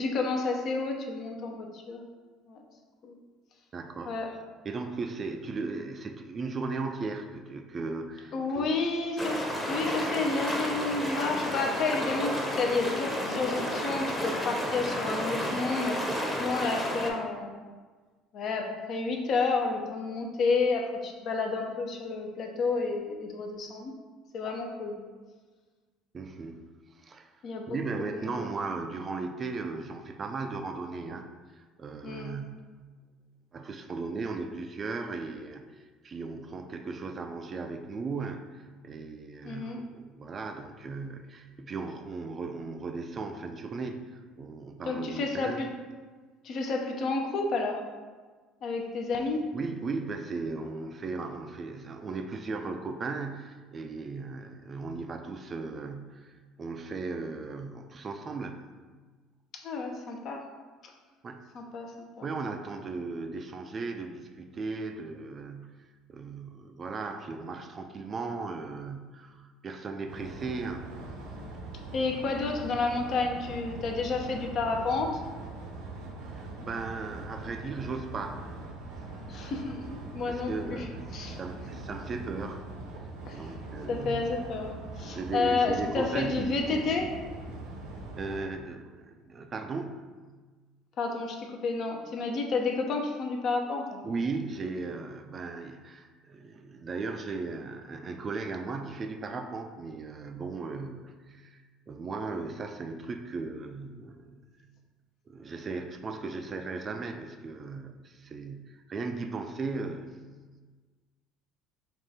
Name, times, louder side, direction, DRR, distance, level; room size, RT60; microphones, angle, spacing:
voice 1, 0.0-2.1 2.5-2.6 3.0-3.1 4.1-4.3 8.3-16.0 16.4-17.7 18.3-23.9 24.3-25.0 27.4-27.8 28.1-28.4 32.0-32.4 39.4-39.8 44.9-45.7 46.4-47.8 48.6-49.4 59.5-60.4 61.5-61.9 62.2-62.3 71.9-75.2 79.3-80.8 81.1-81.4 83.2-83.4 83.9-84.7 85.0-87.1 91.0-94.1, left 3 dB, 55° left, 2 dB, 0.6 m, -30 dB
voice 2, 3.7-4.2 4.6-8.7 26.1-26.6 27.0-27.3 27.7-31.3 31.5-32.6 33.5-45.6 49.5-56.3 56.6-58.6 61.2-61.5 62.2-65.8 66.1-70.9 76.3-78.4 80.3-82.6 82.9-84.3 85.1-87.0 88.2-90.1 94.0-104.6 105.3-110.2, right 4 dB, 35° right, 6 dB, 0.4 m, -37 dB
sound 1, 9.2-17.1, equal, 10° left, 0.8 m, -32 dB
sound 2, 70.1-88.4, right 2 dB, 80° right, 0.7 m, -42 dB
3.6 x 2.4 x 4.0 m, 1.4 s
supercardioid pair, 80°, 0 cm